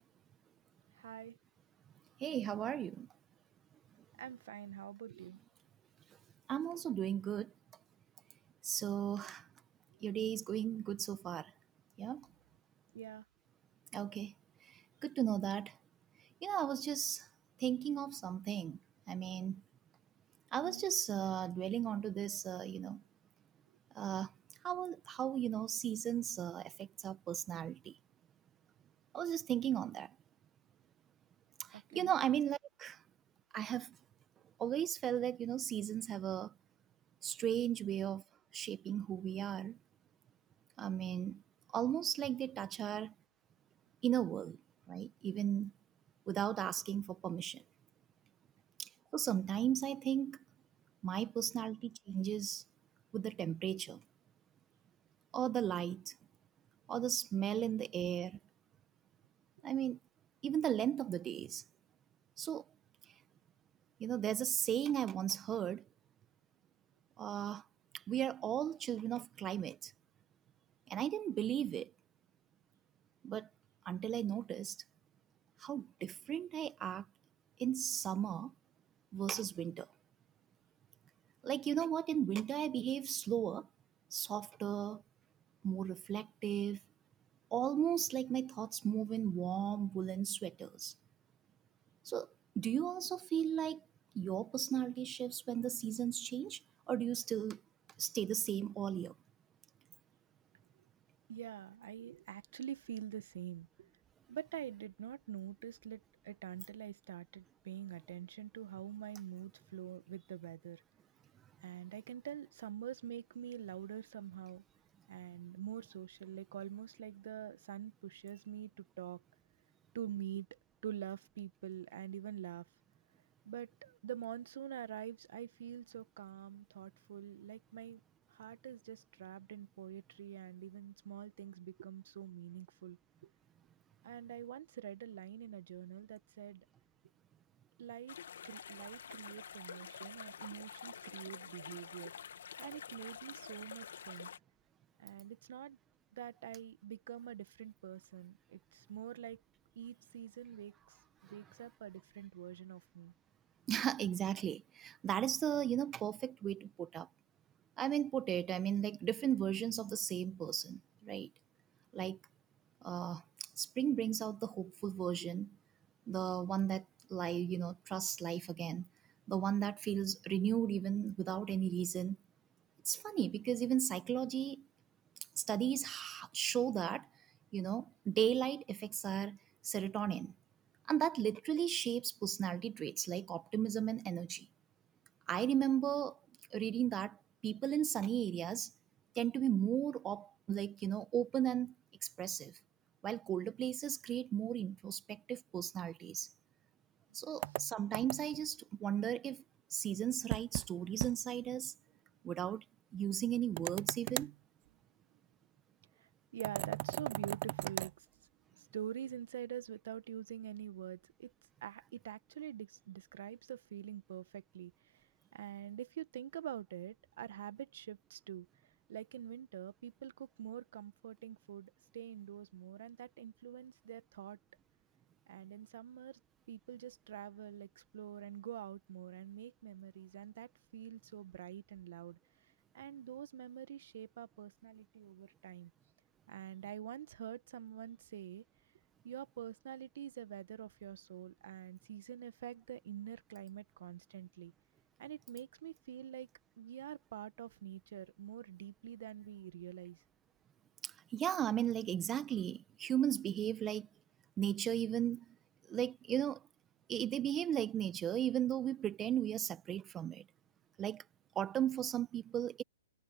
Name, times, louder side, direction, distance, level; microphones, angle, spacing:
voice 1, 0.9-1.4 4.2-5.4 12.9-13.2 20.6-20.9 31.7-32.1 101.3-103.9 104.3-110.8 111.6-114.6 115.1-119.2 119.9-120.5 120.8-122.6 123.4-128.0 128.3-133.0 134.0-136.6 137.8-138.2 138.4-142.1 142.6-144.3 145.0-145.8 146.1-149.4 149.7-150.8 151.2-153.1 206.3-208.0 208.7-211.3 211.6-214.7 215.3-218.5 218.9-224.4 225.3-226.2 226.5-232.2 232.7-235.7 236.3-238.4 239.0-244.5 245.0-246.3 246.6-250.0, right 11 dB, 50° right, 1.4 m, -46 dB
voice 2, 2.2-3.1 6.5-7.5 8.6-9.5 10.0-11.5 12.0-12.3 13.9-14.3 14.6-15.8 16.4-17.3 17.6-18.8 19.1-19.6 20.5-23.0 23.9-24.3 24.6-28.0 29.1-30.1 31.6-33.0 33.5-34.0 34.6-36.5 37.2-38.2 38.5-39.8 40.8-41.4 41.7-43.1 44.0-44.6 44.9-45.7 46.3-47.6 48.8-50.4 51.0-52.6 53.1-54.0 55.3-56.2 56.9-58.4 59.6-60.0 60.4-61.6 62.4-62.6 63.1-63.2 64.0-65.8 67.2-67.6 67.9-69.9 70.9-71.9 73.2-73.5 73.8-74.8 75.6-77.1 77.6-78.5 79.1-79.9 81.4-83.7 84.1-85.0 85.6-86.8 87.5-90.9 92.0-92.3 92.6-93.8 94.1-96.6 96.9-97.6 98.0-99.1 153.7-157.1 157.8-161.3 161.9-162.2 162.8-165.6 166.1-168.9 169.3-172.2 172.9-174.6 175.4-177.1 177.5-179.4 179.6-180.3 180.9-184.5 185.3-186.2 186.5-187.2 187.4-188.7 189.1-191.7 192.0-192.6 193.0-196.3 197.1-199.4 199.7-201.7 202.2-202.6 202.9-204.3 250.8-253.9 254.4-255.3 255.7-256.4 256.9-260.2 260.8-261.0 261.3-262.6, right 10 dB, 15° right, 0.9 m, -36 dB
sound 1, 138.1-144.4, left 8 dB, 70° left, 1.3 m, -48 dB
Touchpad clicking, 197.4-198.5 200.3-200.7 201.0-201.1 201.5-201.6 203.6-204.4 206.4-207.9, right 20 dB, 35° right, 0.5 m, -37 dB
hypercardioid pair, 160°, 0 cm